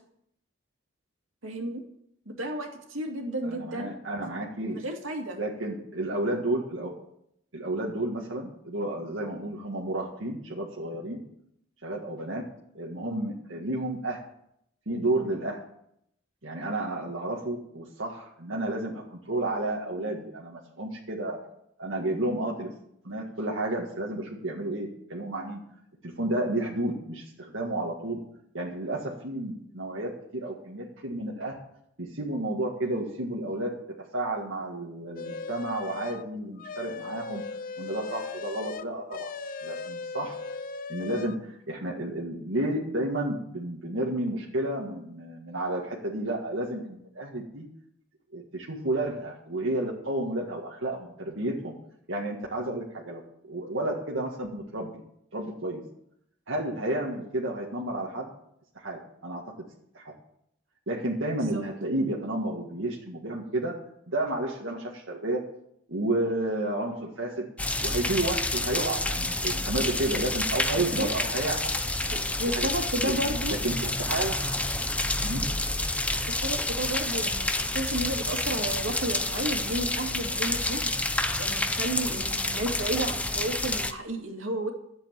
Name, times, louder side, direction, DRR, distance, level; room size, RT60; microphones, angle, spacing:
voice 1, 1.4-1.8 2.3-3.9 4.6-5.4 16.7-16.9 61.5-61.6 70.7-71.1 72.1-73.6 76.4-81.0 81.4-84.7, right 1 dB, 90° right, 2 dB, 2.5 m, -32 dB
voice 2, 3.4-4.8 5.4-6.9 7.5-11.2 11.8-12.4 12.7-14.2 14.9-15.6 16.4-21.4 21.8-22.7 23.0-25.6 26.0-28.2 28.5-31.6 32.0-33.7 34.1-37.4 37.8-39.3 39.6-40.4 40.9-47.7 48.3-51.7 52.1-54.9 55.3-55.8 56.5-58.3 58.7-59.4 59.9-60.1 60.9-63.8 64.1-65.4 65.9-67.5 67.8-71.7 72.0-72.2 72.5-72.7 73.0-73.1 73.6-74.3 75.2-75.5, right 1 dB, 70° right, -2 dB, 1.9 m, -31 dB
sound 1, 35.2-36.2 36.6-41.4, left 4 dB, 45° left, 0.5 m, -38 dB
sound 2, 67.6-83.9, left 2 dB, 5° left, 0.6 m, -29 dB
13.0 x 8.0 x 7.6 m, 0.75 s
head